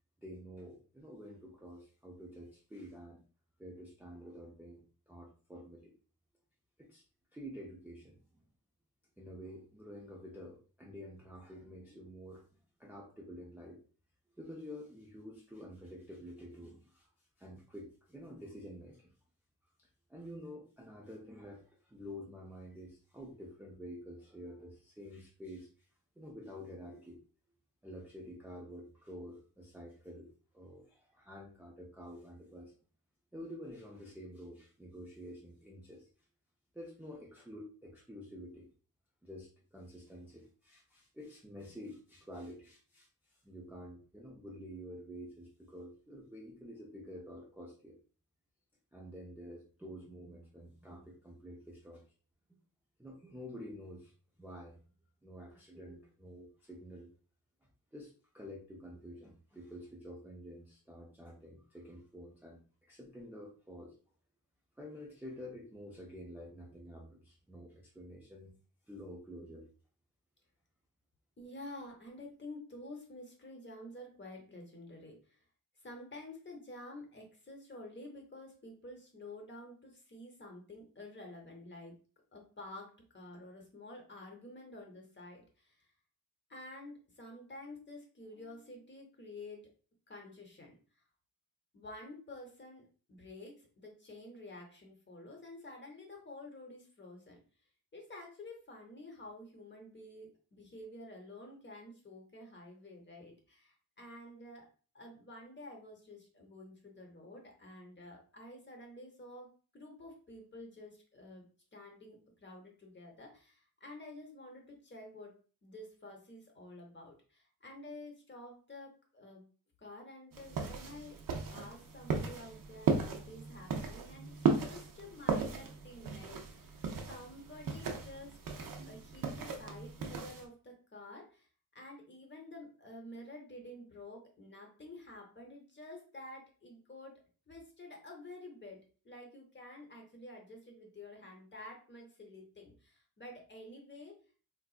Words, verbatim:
They know, you know, when to cross, how to judge speed, and where to stand without being taught formally. It's street education. In a way, growing up with the Indian traffic makes you more adaptable in life because you're used to unpredictability too and quick, you know, decision making. And you know, another thing that blows my mind is how different vehicles share the same space, you know, without hierarchy. A luxury car would roar, a cycle, a hand cart, a cow, and a bus. Everyone is on the same road, negotiating inches. There's no exclu- exclusivity, just consistency. It's messy equality. You can't, you know, bully your wages because your vehicle is a bigger or costlier. And then there's those moments when traffic completely stops. You know, nobody knows why. No accident, no signal, just collective confusion. People switch off engines, start chatting, checking phones, and accepting the pause. Five minutes later, it moves again like nothing happens. No explanation, no closure. Yeah, and I think those mystery jams are quite legendary. Sometimes the jam exists only because people slow down to see something irrelevant like a parked car or a small argument on the side. And sometimes this curiosity create congestion. One person breaks, the chain reaction follows, and suddenly the whole road is frozen. It's actually funny how human be- behavior alone can choke a highway, right? And uh, uh, one day I was just going through the road, and uh, I suddenly saw a group of people just uh, standing crowded together, and I just wanted to check what this fuss is all about. And I stopped the uh, car, and then I asked somebody out there what is happening, and just to mind that thing, right? Somebody just uh, hit the side mirror of the car, and even the uh, mirror didn't broke. Nothing happened. It's just that it got twisted a very bit. Like you can actually adjust it with your hand. That much silly thing. But anyway,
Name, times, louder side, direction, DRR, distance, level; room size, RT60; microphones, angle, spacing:
voice 1, 0.2-3.2 3.6-5.9 6.8-7.0 7.3-8.4 9.2-12.4 12.8-13.8 14.4-17.1 17.4-19.1 19.8-25.9 26.2-27.2 27.8-32.7 33.3-36.1 36.7-38.7 39.2-48.0 48.9-52.0 53.0-54.1 54.4-54.8 55.2-57.1 57.9-62.6 62.9-63.9 64.8-68.5 68.9-69.7, equal, 5° right, -3 dB, 0.4 m, -49 dB
voice 2, 71.4-75.4 75.8-81.9 82.3-85.9 86.5-89.6 90.1-91.0 91.7-97.4 97.9-104.7 104.9-111.4 111.7-115.3 115.6-119.4 119.8-128.4 128.9-131.5 131.7-137.2 137.5-138.8 139.0-144.1, left 1 dB, 30° left, 1 dB, 0.7 m, -50 dB
sound 1, 120.3-130.4, right 5 dB, 60° right, 0.5 m, -36 dB
3.8 x 2.3 x 2.3 m, 0.39 s
wide cardioid pair, 180°, 38 cm